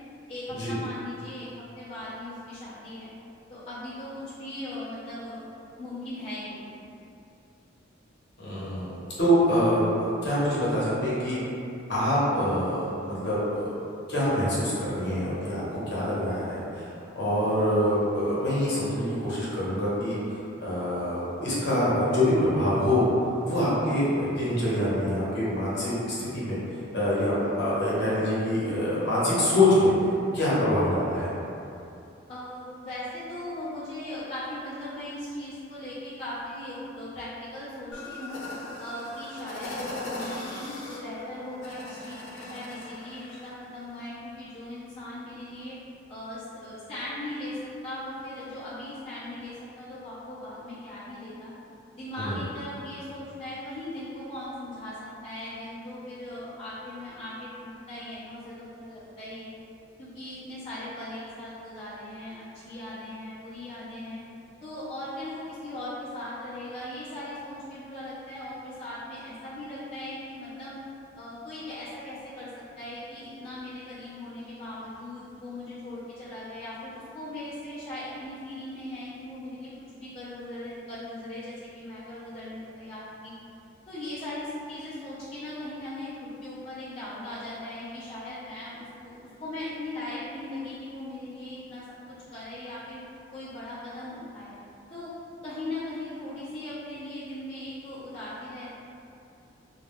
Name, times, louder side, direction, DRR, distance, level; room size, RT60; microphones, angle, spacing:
voice 1, 0.3-1.5 1.7-3.1 3.5-5.5 5.8-6.7 20.0-20.3 23.7-24.0 30.5-30.8 32.3-38.4 38.8-45.8 46.1-51.5 51.9-55.0 55.2-59.5 60.0-64.2 64.6-70.7 71.2-72.5 72.8-83.3 83.9-93.0 93.3-94.6 94.9-95.1 95.4-98.7, left 1 dB, 30° left, -13 dB, 0.5 m, -39 dB
voice 2, 8.4-11.4 11.9-13.7 14.1-16.9 17.1-20.2 20.6-23.0 23.4-26.6 26.9-29.9 30.3-31.3 52.2-52.4, left 1 dB, 55° left, -9 dB, 0.8 m, -25 dB
sound 1, 37.9-43.5, left 1 dB, 90° left, 0.6 m, -39 dB
2.3 x 2.2 x 3.4 m, 2.7 s
head